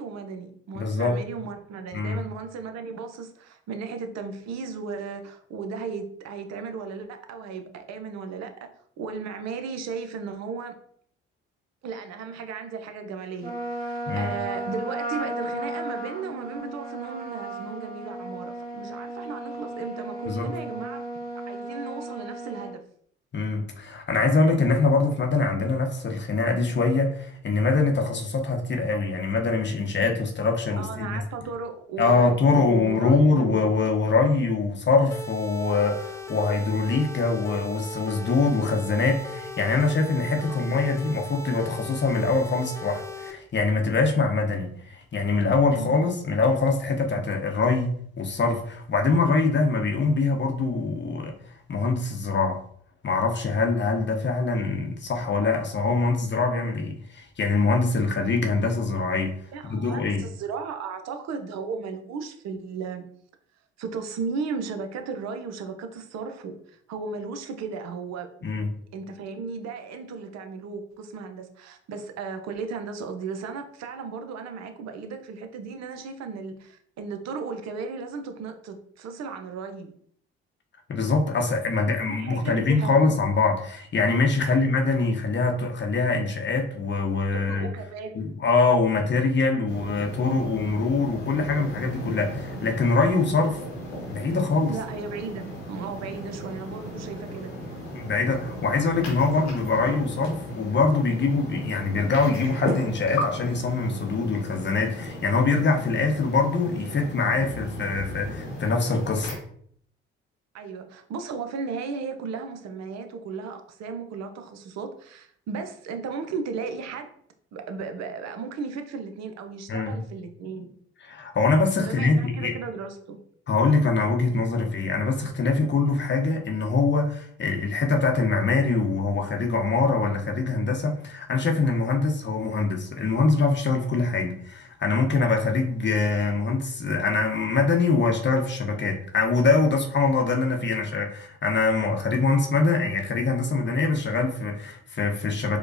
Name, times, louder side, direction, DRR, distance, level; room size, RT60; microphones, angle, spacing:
voice 1, 0.0-8.7 9.0-10.7 11.8-21.0 21.5-22.8 30.8-33.7 40.5-40.8 45.8-45.9 59.5-63.0 63.8-68.5 68.9-79.9 82.0-83.1 84.5-84.7 87.4-88.3 94.7-97.5 110.5-117.1 117.5-120.7 121.8-123.2, right 5 dB, 60° right, 7 dB, 0.6 m, -35 dB
voice 2, 0.7-1.1 1.9-2.2 14.1-14.3 20.3-20.5 23.3-31.2 32.0-47.9 48.2-51.3 51.7-52.6 53.0-59.3 59.6-60.2 68.4-68.7 80.9-87.7 88.1-93.6 94.1-94.7 97.9-109.4 119.7-120.0 121.1-122.5 123.5-145.6, left 3 dB, 35° left, 3 dB, 0.8 m, -24 dB
Trumpet, 13.4-22.7, right 1 dB, 30° right, 1.5 m, -35 dB
sound 1, 35.1-43.3, equal, 10° left, 0.4 m, -38 dB
cat swallow, 89.7-109.4, equal, 90° left, 1.0 m, -36 dB
4.5 x 2.2 x 2.6 m, 0.63 s
hypercardioid pair, 45°, 31 cm